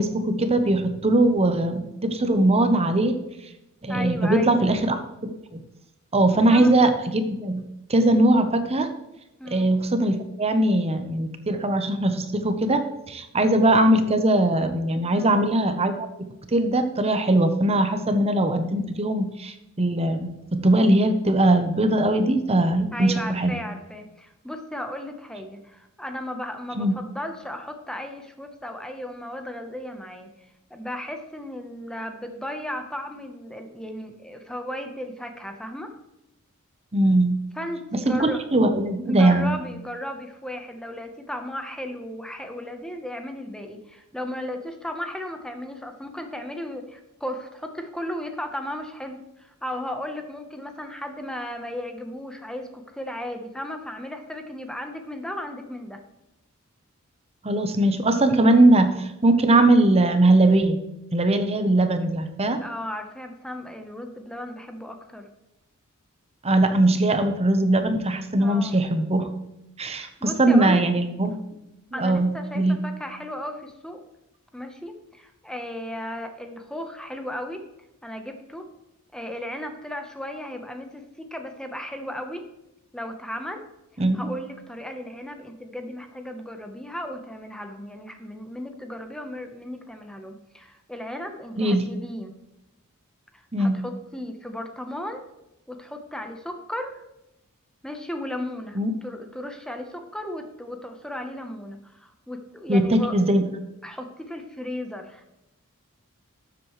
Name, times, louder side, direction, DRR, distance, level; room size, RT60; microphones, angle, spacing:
voice 1, 0.0-3.2 3.8-5.0 5.2-5.6 6.1-7.6 7.9-8.9 9.5-23.6 26.8-27.0 36.9-37.4 37.9-39.5 57.4-60.8 61.1-62.6 66.4-69.3 69.8-71.3 72.0-72.8 84.0-84.3 91.6-91.9 93.5-93.9 98.7-98.9 102.7-103.5, right 1 dB, 30° right, 8 dB, 0.9 m, -21 dB
voice 2, 3.9-4.7 6.5-6.9 9.4-9.7 15.1-15.4 22.9-30.3 30.7-35.9 37.6-38.4 39.1-56.0 62.6-65.3 68.4-68.8 69.9-70.8 71.9-74.0 74.5-77.6 78.0-78.7 79.1-82.4 82.9-83.7 84.1-92.3 93.3-95.2 95.7-97.0 97.8-103.1 103.8-105.2, left 1 dB, 5° left, 5 dB, 0.9 m, -35 dB
12.5 x 7.8 x 3.2 m, 0.91 s
head